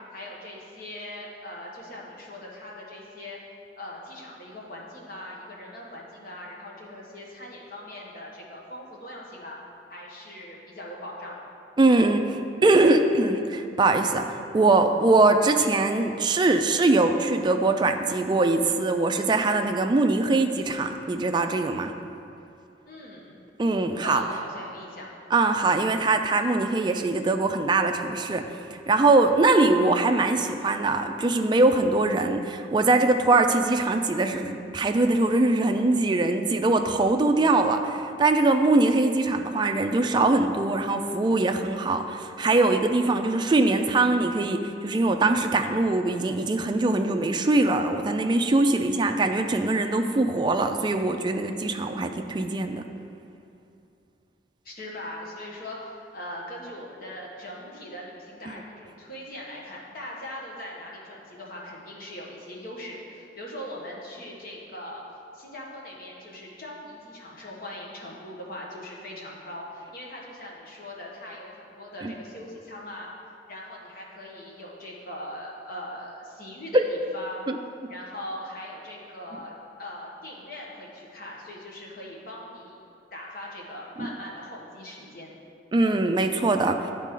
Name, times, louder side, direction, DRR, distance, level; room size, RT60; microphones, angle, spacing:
voice 1, 0.1-3.4 3.8-9.6 9.9-11.4 22.9-23.4 24.0-25.1 54.6-65.0 65.3-73.1 73.5-77.5 77.9-82.8 83.1-85.4, left 1 dB, 55° left, -3 dB, 1.3 m, -40 dB
voice 2, 11.8-21.9 23.6-24.2 25.3-28.5 28.9-52.8 58.5-58.6 72.0-72.1 76.7-76.8 77.5-77.6 84.0-84.1 85.7-86.9, right 2 dB, 25° right, 6 dB, 0.3 m, -22 dB
10.5 x 4.1 x 3.7 m, 2.7 s
head